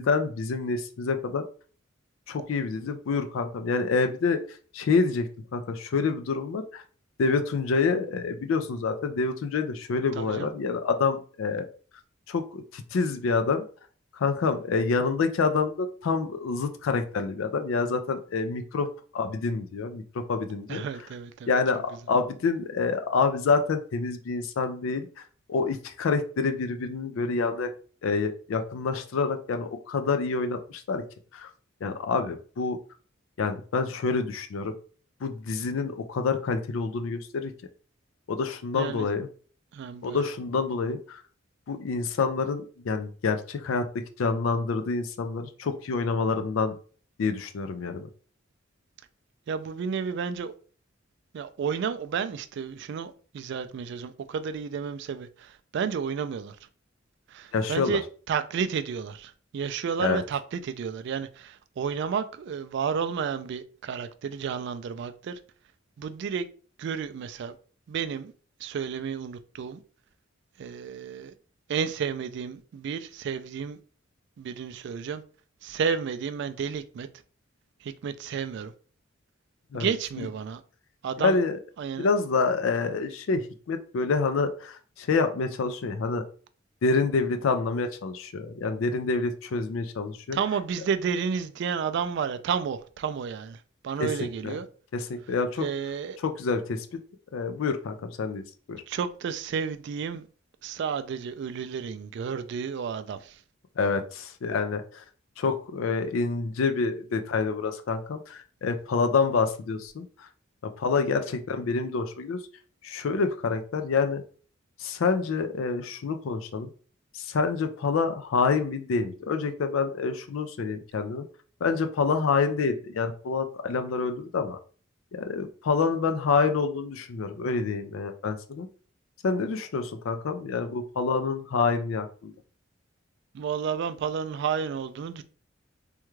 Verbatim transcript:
yüzden bizim neslimize kadar çok iyi bir dizi. Buyur kankam. Yani e, bir de şey diyecektim kanka. Şöyle bir durum var. Deve Tuncay'ı e, biliyorsun zaten. Deve Tuncay'da da şöyle bir Tabii olay var. canım. Yani adam e, çok titiz bir adam. Kankam e, yanındaki adam da tam zıt karakterli bir adam. Yani zaten e, mikrop abidin diyor. Mikrop abidin diyor. Evet evet evet Yani çok güzel. Abidin e, abi zaten temiz bir insan değil. O iki karakteri birbirinin böyle yana, e, yakınlaştırarak yani o kadar iyi oynatmışlar ki. Yani abi bu yani ben şöyle düşünüyorum. Bu dizinin o kadar kaliteli olduğunu gösterir ki. O da şundan Yani dolayı. ha, O da buyur. şundan dolayı bu insanların yani gerçek hayattaki canlandırdığı insanları çok iyi oynamalarından diye düşünüyorum yani ben. Ya bu bir nevi bence, ya oynam ben işte şunu izah etmeye çalışıyorum. O kadar iyi demem sebebi. Bence oynamıyorlar. Yaşıyorlar. Bence taklit ediyorlar. Yaşıyorlar ve Evet. taklit ediyorlar. Yani oynamak e, var olmayan bir karakteri canlandırmaktır. Bu direkt görü mesela benim söylemeyi unuttuğum e, en sevmediğim bir, sevdiğim birini söyleyeceğim. Sevmediğim ben Deli Hikmet. Hikmet sevmiyorum. Evet. Geçmiyor bana. Adam Yani yani biraz da e, şey Hikmet böyle hani şey yapmaya çalışıyor ya, hani derin devleti anlamaya çalışıyor. Yani derin devleti çözmeye çalışıyor. tam o bizde deriniz diyen adam var ya, tam o tam o yani. Bana öyle Kesinlikle. geliyor. Kesinlikle. Yani çok Ee, çok güzel bir tespit. E, buyur kankam sendeyiz. Buyur. Çok da sevdiğim, sadece ölülerin gördüğü o adam. Evet. Yani çok e, ince bir detaydı burası kankam. E, Pala'dan bahsediyorsun. Ya Pala gerçekten benim de hoşuma gidiyor. Şöyle bir karakter yani sence e, şunu konuşalım. Sence Pala hain mi değil mi? Öncelikle ben e, şunu söyleyeyim kendime. Bence Pala hain değildi. Yani Polat Alemdar öldürdü ama yani Pala'nın ben hain olduğunu düşünmüyorum. Öyle diyeyim ben, ben sana. Sen ne düşünüyorsun kankam? Yani bu Pala'nın hainliği hakkında. Vallahi ben Pala'nın hain olduğunu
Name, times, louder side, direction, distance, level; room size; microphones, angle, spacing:
voice 1, 0.0-1.4 2.3-4.4 4.7-6.8 7.2-11.6 12.3-13.6 14.1-18.9 19.1-20.8 21.5-21.8 22.1-25.1 25.5-27.7 28.0-31.0 31.3-31.5 31.8-32.8 33.4-34.7 35.2-37.5 38.3-39.3 40.0-41.2 41.7-46.8 47.2-48.1 57.5-58.0 60.0-60.2 79.7-79.9 80.2-80.3 81.2-81.6 82.0-86.2 86.8-90.4 94.0-94.6 94.9-95.7 96.2-96.9 97.3-98.8 103.8-105.0 105.4-110.3 110.6-112.4 112.8-114.2 114.8-116.7 117.1-121.2 121.6-124.6 125.1-128.7 129.2-132.3, left 4 dB, 80° left, 0.4 m, -27 dB
voice 2, 10.2-10.5 20.7-21.5 38.7-39.1 39.7-40.2 49.5-50.5 51.3-56.6 57.3-65.4 66.0-66.5 66.8-67.5 67.9-68.3 68.6-69.8 70.6-71.3 71.7-73.8 74.4-75.2 75.6-77.1 77.8-78.7 79.7-80.6 81.0-81.4 81.8-82.1 90.3-94.7 95.6-96.2 98.9-100.3 100.6-103.4 133.3-135.2, right 6 dB, 60° right, 0.3 m, -31 dB
3.5 x 2.2 x 3.1 m
head